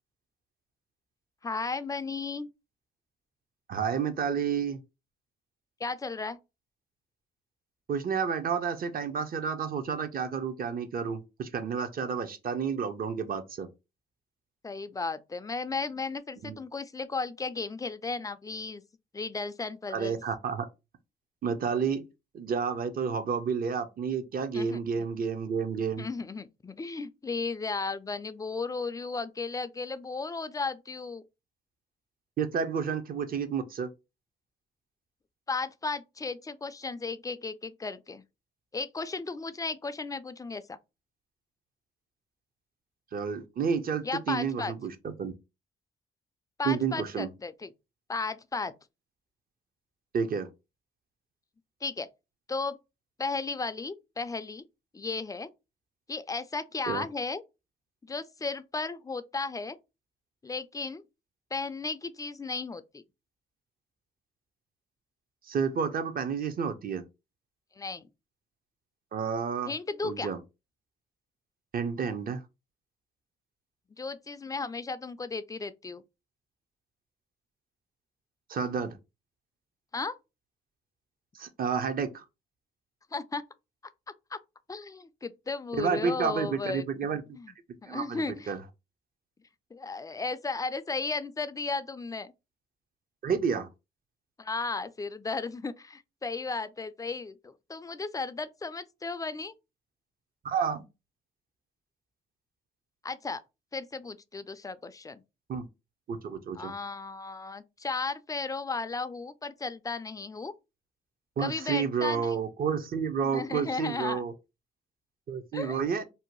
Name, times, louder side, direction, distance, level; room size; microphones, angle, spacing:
voice 1, 1.4-2.5 5.8-6.4 14.6-18.8 19.1-20.2 24.5-25.1 26.0-31.2 35.5-38.2 38.7-40.8 44.0-44.7 46.6-47.7 48.1-48.7 51.8-52.1 52.5-52.8 53.2-54.6 54.9-55.5 56.1-57.4 58.0-59.8 60.4-61.0 61.5-63.0 67.8-68.1 69.7-70.3 74.0-76.0 79.9-80.2 83.1-83.4 84.3-84.4 84.7-86.8 87.3-87.5 87.8-88.5 89.7-92.3 94.4-99.5 103.0-103.4 103.7-105.2 106.6-110.5 111.4-112.4 113.2-114.2 115.5-115.8, left 4 dB, 15° left, 0.3 m, -35 dB
voice 2, 3.7-4.8 7.9-13.7 16.4-16.6 19.9-20.6 21.4-22.0 22.3-26.0 32.4-33.9 43.1-45.3 46.6-47.3 50.1-50.5 56.9-57.0 65.5-67.0 69.1-69.7 70.0-70.4 71.7-72.4 78.5-79.0 81.3-82.2 85.7-87.2 87.9-88.6 93.2-93.7 100.4-100.8 105.5-105.7 106.1-106.7 111.4-114.3 115.3-116.0, right 6 dB, 45° right, 0.6 m, -30 dB
2.7 x 2.1 x 3.0 m
supercardioid pair, 60°, 20 cm